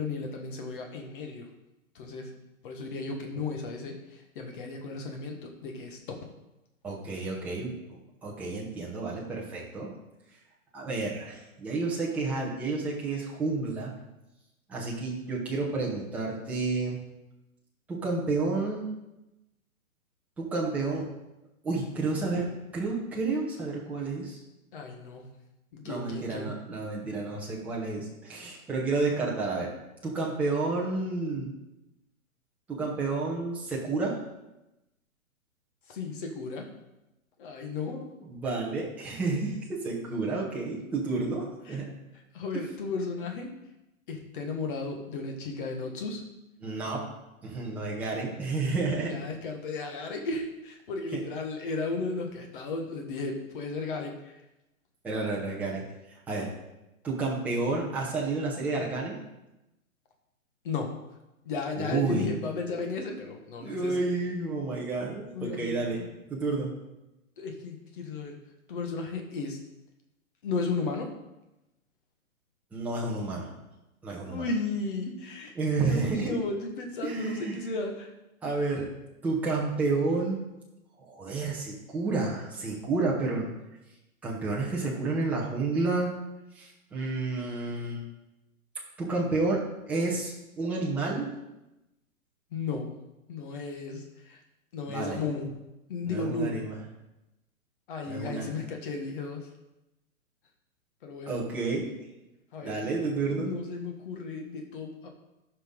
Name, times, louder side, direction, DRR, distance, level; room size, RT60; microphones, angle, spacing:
voice 1, 0.0-1.5 1.9-2.3 2.6-6.2 24.7-25.3 25.7-26.5 35.9-36.7 37.4-38.0 41.7-41.8 42.3-43.5 44.1-46.2 48.5-48.6 49.1-54.4 60.6-60.9 61.4-64.0 65.3-66.1 67.4-68.4 68.7-69.6 70.4-71.1 74.3-75.5 75.9-78.1 92.5-92.9 93.3-94.4 94.7-95.5 95.9-96.6 97.9-99.5 101.0-101.4 102.5-105.1, left 3 dB, 35° left, 3 dB, 1.5 m, -34 dB
voice 2, 6.8-9.9 10.7-13.9 14.7-17.0 17.9-18.9 20.4-21.1 21.6-22.5 22.7-24.4 25.8-29.7 30.0-31.5 32.7-34.2 37.9-41.9 46.6-47.1 47.4-49.1 51.1-51.2 55.0-55.8 56.3-56.5 57.0-59.1 61.8-62.3 63.6-66.0 66.3-66.7 72.7-73.5 74.0-74.5 75.5-76.3 77.0-77.6 78.4-78.9 79.2-80.4 81.0-83.5 84.2-86.1 86.5-88.0 89.0-89.6 89.9-91.3 94.9-95.2 96.0-96.8 98.1-98.6 101.3-101.9 102.6-103.5, right 3 dB, 5° right, -5 dB, 0.9 m, -30 dB
13.0 x 5.8 x 3.8 m, 0.95 s
hypercardioid pair, 155°, 43 cm